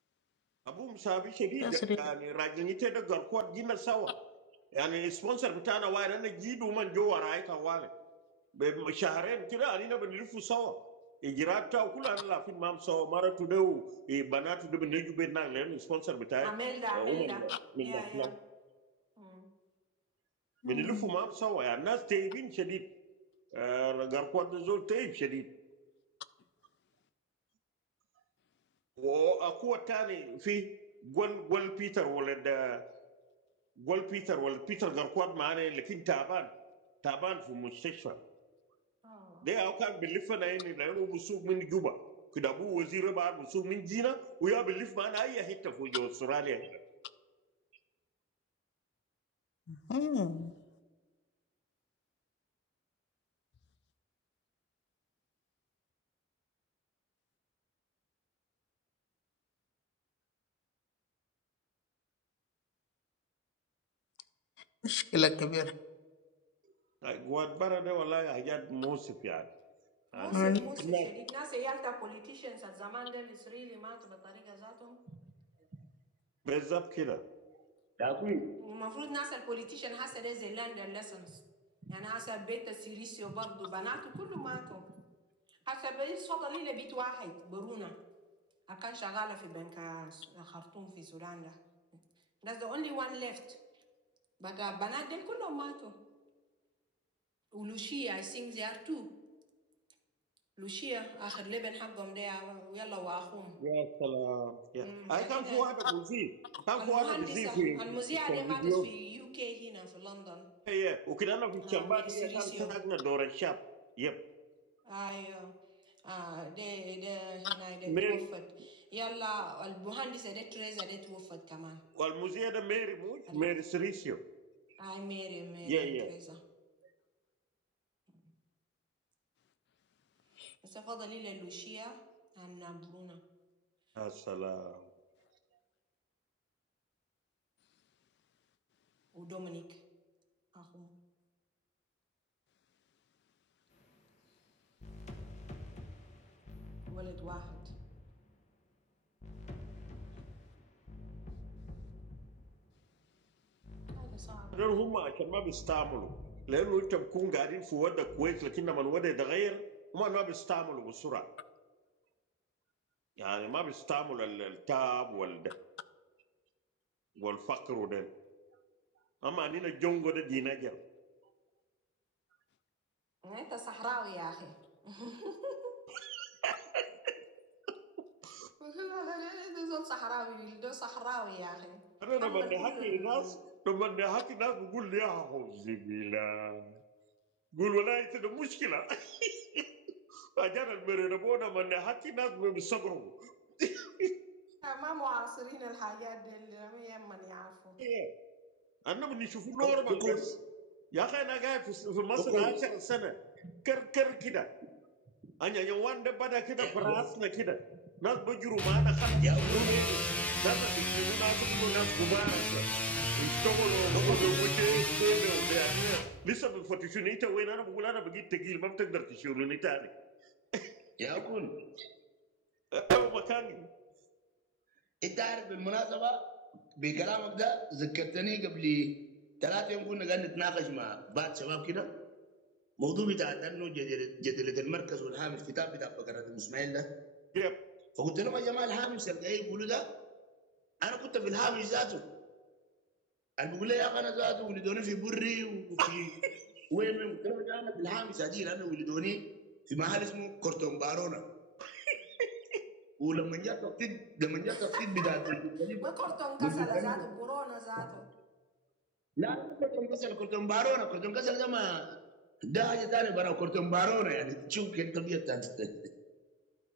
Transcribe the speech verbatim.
ابوهم سابي شديد That's it. يعني راجل نيته ده قرقوات جينا سوا يعني سبونسر بتاعنا وايد انا جيدو من جوا رايك والي بشهرين كده علينا بنلفوا سوا اجراءات تاع كلنا لا في مام سوا مره تدو بنات تدو بنيجو بيتنا لان سبونسر بتاعي عملنا عملنا يا يا بنلفوا مام سوا يعني الناس تايبين شديد قرقوات زول تايب شديد واكو تاني في قول قول بيتر ولد قول بيتر ولد بيتر قرقوات معانا لكن تعبان تعبان في المستشفى ده أو كان بيلف أنا إني لأنه بسوق من جوبا كده أبوه وزير بعد بسوق من جينا ويا بيلف معنا أي حتة في جو أستراليا هنا. مشكلة كبيرة. قوات برا ده والله حاجات موسف يعني. موسف موسف شديد ناس يالتا politicians الزمان ده الإسرائيلي ماتوا بطريقة ذاتهم. بالضبط كده. المفروض ناس البوليتيشن هسه ده زي لاند ليسنز يعني هسه بيت السيريسيو برضه بناته كله ماتوا. هسه بس فضل لي بيت واحد برونا كان شغالة في بنك خرطوم في سودان ده. That's the only one left. بقى بنات دول كلهم ماتوا. ولوشيا I think they are two. لوشيا آخر لبن حقهم ده ويلا وأخوهم. يا سلام. أي كان في واحد مذيع. كان في واحد مذيع في. المذيع ده ماتت في يو كي هنا في لندن. إيه وكده أنا في الشباب كان سنقنا دور الشاب. يب. أيوه. آه ده ده هنا ده توفت. يلا المهندس ده تريزا ده توفت كمان. والمذيع ده ميري موش ميري سيريسيو. أي ميري ميري تريزا. بس فضل لي لوشيا عن برونا. السلام. ودومينيك أخو. ولد واحد. هذا صعب. دول هم عشان ما بيستعملوا لأنه أنت بكون قاعدين في وضع كويس لكن لما الوضع يتغير هم ما بيستعملوا بسرعة يعني ما بيستعملوا التعب وال والفقر وده أما عندنا الجونغو ده دينا جل أنت صحراوي يا أخي ده صحراوي ده صحراوي يا أخي أنا لما نحكي الناس لما نحكي الناس بقول لي يا حوزي بالله قول والله أنت ده مشكلة أجانا المرينبونا من نحكي ناس بيصبروا ما معاصرين الحاجات دي اللي يمن يعرفوا أنا بدي نشوفوا نورمال بس يا أخي أنا قاعد في مصر عشر سنة كر كر كده أنا يوان ده بدأ كده فراسنا كده ناس بجروا معنا خلق يأمرون ناس بيجروا ناس بيجروا ناس كبار يشتغلوا ويجوا ويجوا لسه بفتشونيته وين أنا بقول أنا بقيت تقيل ما بتقدر تشيلوني تاني يا أكون أو مكاني أنت عارف بالمناسبة بكلامك ده ذكرتني قبل ثلاثة يوم كنا قاعد نتناقش مع بعض شباب كده موضوع بتاع أنه جدلة المركز والحامل كتاب بتاع فقرة إسماعيل ده فقلت لهم يا جماعة الحامل سلقاي يقولوا ده أنا كنت في الحامل ذاته أنا بقول له يا أخي أنا ذاته ولدوني في بري وفي وين من قلت له أنا في الحامل ساجين أنا ولدوني في محل اسمه كورتون بارونا ولما جاء تفيد لما جاء تفيد بداية ما كورتون كسر ذاته بورونا ذاته لا كورتون كسر كورتون بارونا كورتون كسر ده ما ده حاجة ثانية برا كورتون بارونا يعني تشوف كيف طبيعة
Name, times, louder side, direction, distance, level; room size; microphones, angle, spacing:
voice 1, 0.7-4.1 4.7-7.9 8.5-10.8 11.2-16.5 16.9-18.3 20.7-22.8 23.5-25.5 29.0-30.7 31.0-32.8 33.8-36.5 37.0-38.2 39.4-42.0 42.4-46.7 67.0-69.5 70.1-71.1 76.5-77.2 103.6-106.3 106.7-107.8 108.3-108.9 110.7-113.6 114.0-114.2 117.9-118.2 121.9-124.2 125.7-126.1 134.0-134.8 154.5-156.1 156.5-159.6 159.9-161.3 163.2-165.5 167.2-168.1 169.2-170.8 176.0-177.2 177.7-177.8 178.2-178.5 182.0-183.3 183.7-186.8 187.5-189.7 190.1-193.3 193.6-194.2 197.8-198.1 198.9-200.3 200.9-203.2 203.6-204.5 205.4-207.6 208.0-210.0 210.4-212.6 213.2-219.9 220.5-220.7 221.8-221.9 222.7-223.7 237.3-237.6 245.8-246.4 251.6-252.7, right 7 dB, 90° right, 0.3 m, -33 dB
voice 2, 16.4-17.4 17.8-18.3 19.2-19.5 39.0-39.5 70.1-75.0 78.6-81.4 81.9-84.8 85.7-87.9 88.7-91.6 92.4-93.6 94.4-95.9 97.5-99.1 100.6-103.6 104.8-105.6 106.8-110.5 111.6-112.7 114.8-115.5 116.0-121.8 123.3-123.5 124.8-126.4 130.6-132.0 132.4-133.2 139.1-139.8 140.5-140.9 146.9-147.6 154.0-154.7 173.2-174.5 174.8-175.7 178.2-178.3 178.6-181.8 182.2-183.4 194.6-197.7 254.5-255.1 255.8-258.1, right 2 dB, 25° right, 0.9 m, -41 dB
voice 3, 20.6-21.1 49.7-50.5 64.8-65.7 70.3-70.6, left 6 dB, 65° left, 0.4 m, -31 dB
voice 4, 78.0-78.5 81.9-82.0 199.6-199.7 200.0-200.2 202.2-202.5 206.6-207.0 209.2-209.7 212.3-212.4 213.9-214.3 221.0-221.5 225.0-226.3 226.8-229.0 229.4-231.9 232.8-236.9 238.0-239.9 240.8-242.0 243.4-246.1 246.7-249.2 249.7-251.2 253.0-255.9 256.4-257.0 257.8-257.9 259.2-262.0 262.4-265.9, right 3 dB, 45° right, 0.6 m, -34 dB
sound 1, 143.7-144.0 144.8-148.3 149.2-152.5 153.6-156.9 158.0-158.3, left 2 dB, 40° left, 0.9 m, -48 dB
sound 2, 208.6-216.0, left 1 dB, 10° left, 0.6 m, -32 dB
12.0 x 4.0 x 4.6 m
head